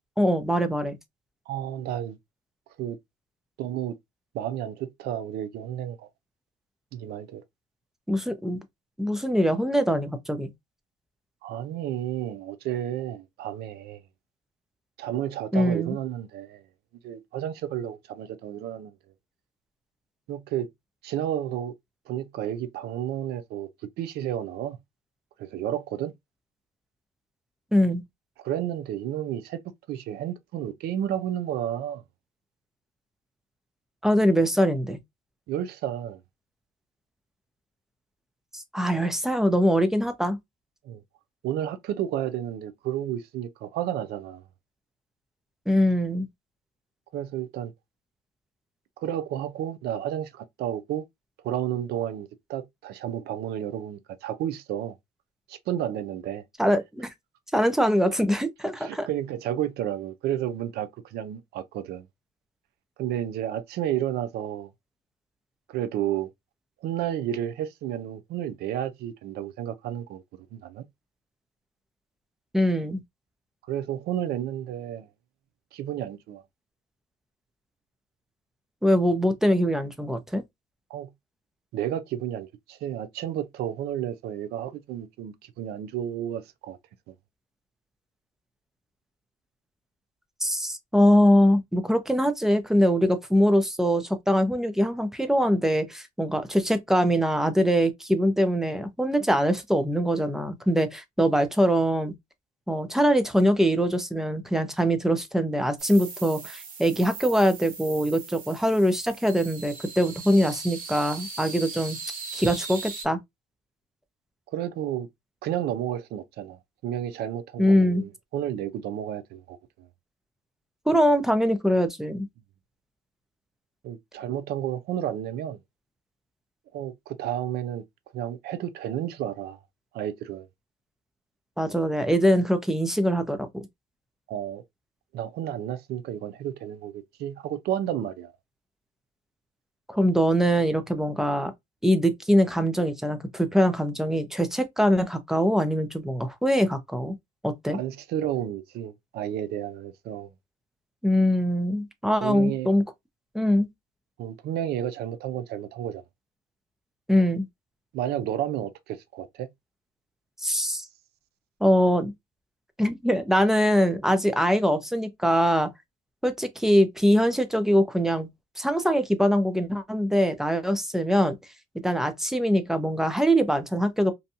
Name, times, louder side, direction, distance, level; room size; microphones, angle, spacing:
voice 1, 0.2-1.0 8.1-8.6 9.0-10.5 15.5-15.9 27.7-28.0 34.0-35.0 38.5-40.4 45.7-46.3 56.6-57.1 57.5-59.1 72.5-73.0 78.8-80.4 90.4-102.1 102.7-112.0 112.3-113.2 117.6-118.0 120.9-122.3 131.6-133.6 139.9-141.5 141.8-147.2 147.4-147.8 151.0-152.8 153.3-153.7 157.1-157.5 160.4-160.9 161.6-162.1 162.8-165.7 166.2-168.3 168.6-171.4 171.8-174.1, equal, 5° right, 0.5 m, -23 dB
voice 2, 1.5-2.2 2.8-3.0 3.6-4.0 4.3-6.1 6.9-7.4 11.4-14.0 15.0-16.6 17.0-18.9 20.3-20.7 21.0-21.7 22.1-23.7 24.0-24.8 25.4-26.1 28.4-29.6 29.9-32.0 35.5-36.2 40.8-41.0 41.4-44.4 47.1-47.7 49.0-51.0 51.4-54.9 55.5-56.4 58.8-62.1 63.0-64.7 65.7-66.3 66.8-70.2 70.5-70.8 73.7-75.1 75.7-76.4 80.9-81.1 81.7-86.8 114.5-115.1 115.4-119.6 123.8-125.6 126.7-127.8 128.1-129.6 129.9-130.5 134.3-134.6 135.1-138.3 147.7-150.3 152.2-152.7 154.2-156.0 157.9-159.5, right 11 dB, 70° right, 0.5 m, -31 dB
sound 1, 105.8-113.1, right 4 dB, 55° right, 1.2 m, -39 dB
2.6 x 2.2 x 2.6 m
cardioid pair, 110°, 17 cm